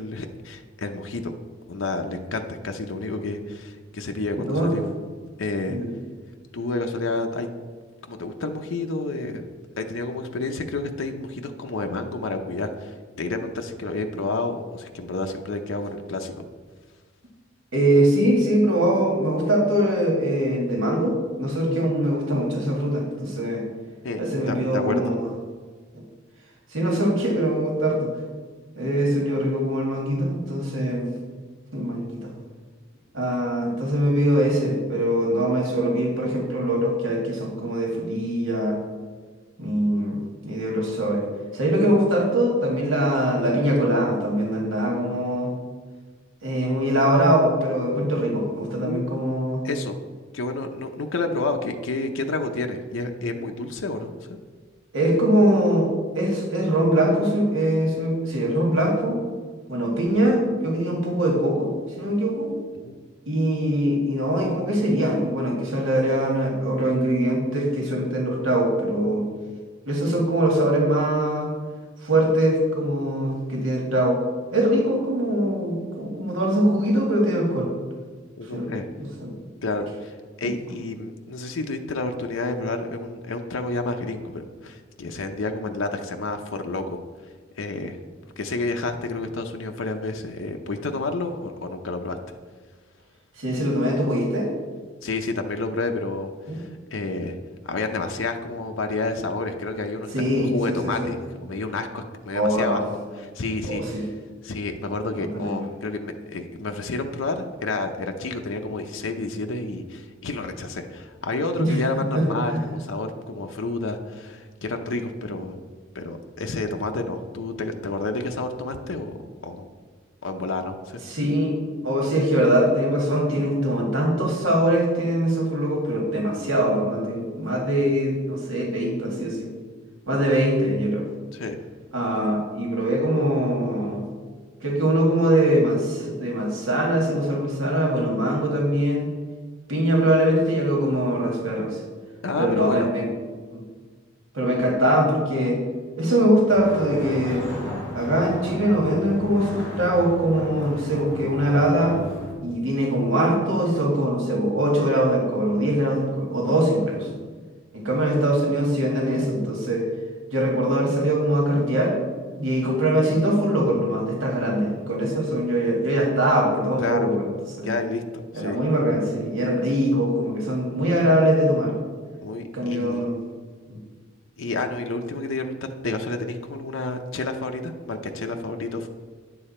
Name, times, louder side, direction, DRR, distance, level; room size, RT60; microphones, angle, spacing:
voice 1, 0.0-1.3 1.7-4.9 5.4-5.8 6.5-7.5 8.1-9.5 9.8-16.5 24.0-25.1 48.8-49.0 49.6-50.0 50.3-54.4 62.8-63.0 78.4-78.9 79.6-88.0 88.4-92.4 95.0-97.4 97.6-102.8 103.2-104.1 104.4-115.6 115.9-119.7 120.2-121.0 131.3-131.6 132.2-132.3 142.2-142.9 166.8-167.1 167.6-168.6 172.2-173.1 174.4-178.9, left 3 dB, 80° left, 4 dB, 0.7 m, -30 dB
voice 2, 17.7-23.7 24.2-25.3 25.9-26.0 26.7-28.1 28.8-31.1 31.7-32.3 33.1-38.8 39.6-41.2 41.5-45.5 46.4-49.6 54.9-59.2 59.7-62.5 63.3-69.3 69.9-71.5 72.0-74.2 74.5-77.7 78.5-78.7 79.0-79.3 80.4-80.5 93.4-94.5 96.5-96.6 100.1-101.1 102.3-102.8 103.7-104.1 105.2-105.6 111.6-111.8 112.1-112.6 121.1-121.6 121.8-129.5 130.1-131.1 131.9-134.0 134.6-139.1 139.7-141.8 142.4-143.1 143.5-143.6 144.3-145.6 146.0-147.5 147.9-152.0 152.4-157.2 157.7-159.9 160.3-162.0 162.4-167.3 167.6-167.7 168.3-171.7 172.5-173.2 173.7-173.8, right 1 dB, 85° right, 0 dB, 2.1 m, -22 dB
sound 1, 146.5-152.3, left 1 dB, 20° left, 2.4 m, -35 dB
9.8 x 6.9 x 4.3 m, 1.5 s
head